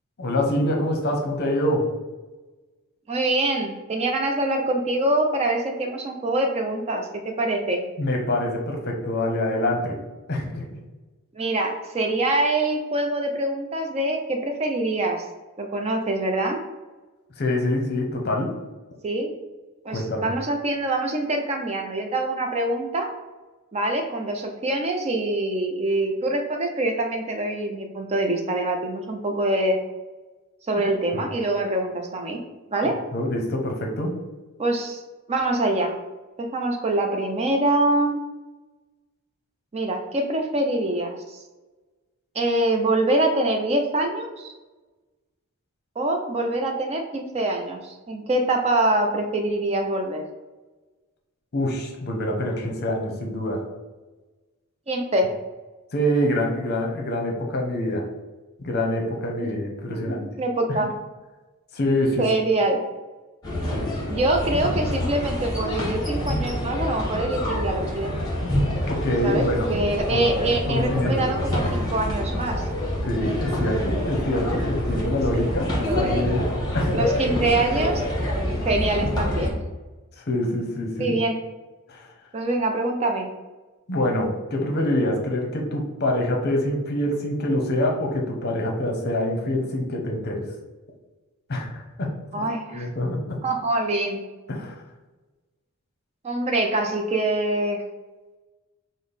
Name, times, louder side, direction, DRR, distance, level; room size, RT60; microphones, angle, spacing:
voice 1, 0.2-1.9 8.0-10.0 10.3-10.8 17.4-18.5 19.9-20.3 31.1-31.2 33.1-34.2 51.5-53.6 55.9-58.1 58.6-60.2 60.8-60.9 61.7-62.3 63.7-63.9 68.9-69.7 70.1-70.2 70.7-71.3 73.0-76.4 76.7-77.0 80.3-81.1 81.9-82.1 83.9-90.4 91.5-92.4 92.7-93.4 94.5-94.8, left 1 dB, 45° left, 1 dB, 0.8 m, -25 dB
voice 2, 3.1-7.8 11.3-15.2 15.6-16.6 19.0-19.3 19.8-23.1 23.7-29.8 30.7-32.4 32.7-33.0 34.6-35.0 35.3-36.0 36.4-38.2 39.7-41.4 42.4-44.5 46.0-50.2 54.9-55.3 59.4-59.5 59.9-60.0 60.4-60.9 62.2-62.8 64.1-68.1 69.2-72.6 75.3-75.4 75.9-76.3 76.9-78.0 78.7-79.6 81.0-81.4 82.3-83.3 92.3-92.9 93.4-94.2 96.2-97.8, right 2 dB, 30° right, 3 dB, 0.4 m, -24 dB
sound 1, 63.4-79.5, left 1 dB, 20° left, 1.2 m, -27 dB
5.1 x 2.0 x 4.0 m, 1.2 s
head